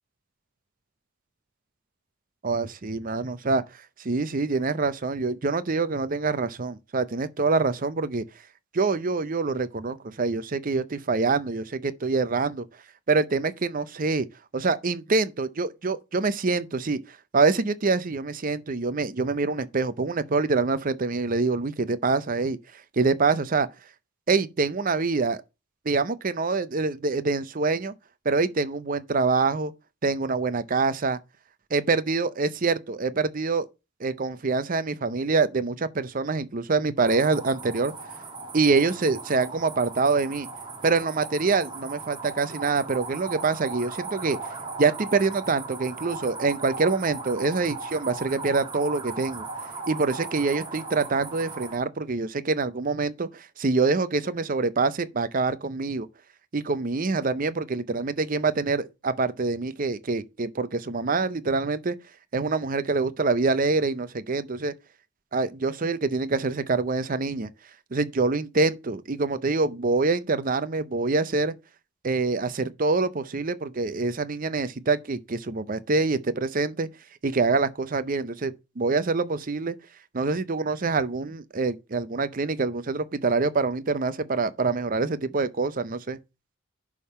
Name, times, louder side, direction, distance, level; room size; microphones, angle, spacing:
voice 1, 2.4-3.6 4.0-8.2 8.7-12.7 13.1-14.3 14.5-17.0 17.3-22.6 23.0-23.7 24.3-25.4 25.9-27.9 28.2-29.7 30.0-31.2 31.7-33.7 34.0-37.9 38.5-40.5 40.8-44.4 44.8-49.4 49.9-56.1 56.5-62.0 62.3-64.7 65.3-67.5 67.9-71.5 72.0-76.9 77.2-79.8 80.1-86.2, right 3 dB, 40° right, 0.6 m, -25 dB
sound 1, 37.0-51.8, right 3 dB, 25° right, 1.3 m, -37 dB
11.0 x 3.7 x 5.7 m
head